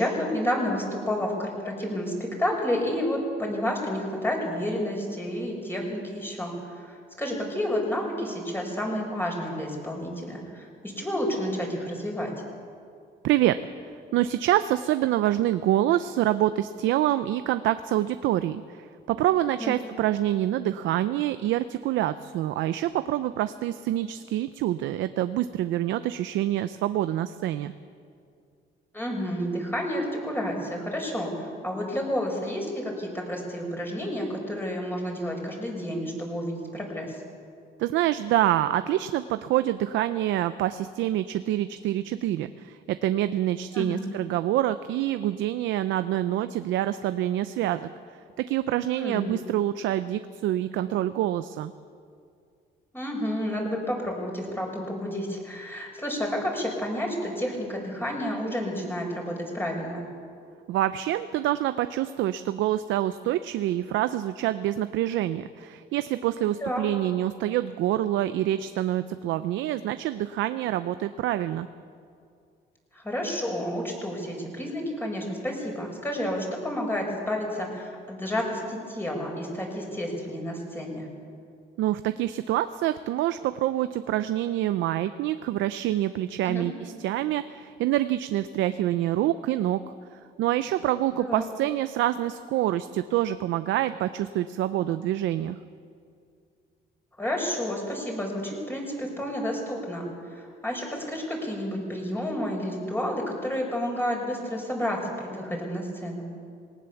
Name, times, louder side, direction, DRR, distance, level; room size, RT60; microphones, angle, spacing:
voice 1, 0.0-12.3 19.6-19.7 28.9-37.2 43.7-44.0 49.0-49.3 52.9-60.0 66.6-66.8 72.9-81.1 86.4-86.7 91.2-91.4 97.2-100.0 100.3-106.2, equal, 10° left, 0 dB, 5.5 m, -30 dB
voice 2, 13.2-13.6 14.1-27.7 37.8-47.9 48.4-51.7 60.7-71.7 81.8-89.8 90.4-95.6, right 13 dB, 90° right, 12 dB, 0.6 m, -26 dB
20.0 x 18.5 x 7.1 m, 2.3 s
cardioid pair, 110°, 19 cm